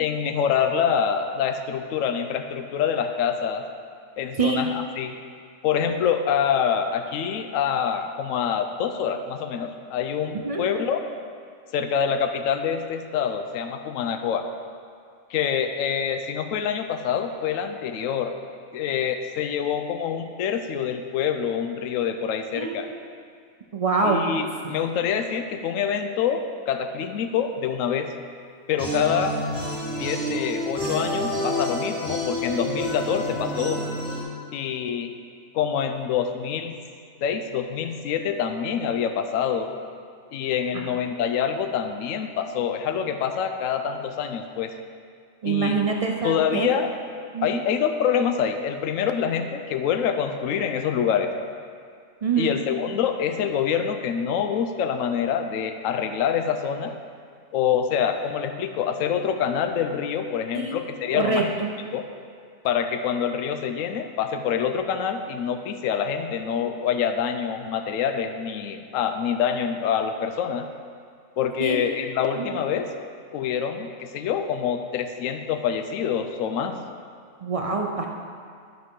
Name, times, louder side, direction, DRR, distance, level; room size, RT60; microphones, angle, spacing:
voice 1, 0.0-3.7 4.2-5.2 5.6-11.0 11.7-14.5 15.3-18.4 18.7-22.9 24.0-28.1 28.7-29.4 30.0-33.8 34.5-35.1 35.5-36.8 37.2-39.7 40.3-44.7 45.4-45.8 46.2-46.9 47.4-51.3 52.4-56.9 57.5-61.5 61.9-62.0 62.6-70.7 71.4-72.9 73.3-76.8, left 8 dB, 75° left, 7 dB, 1.0 m, -26 dB
voice 2, 22.5-22.9 23.7-24.2 24.6-24.7 45.4-46.7 47.3-47.6 52.2-52.5 60.5-60.8 61.1-61.7 71.6-71.8 72.4-72.6 77.4-78.1, right 4 dB, 55° right, 1 dB, 0.4 m, -25 dB
sound 1, 28.8-34.2, equal, 5° left, 1.9 m, -29 dB
12.5 x 5.6 x 3.7 m, 2.2 s
omnidirectional pair, 1.4 m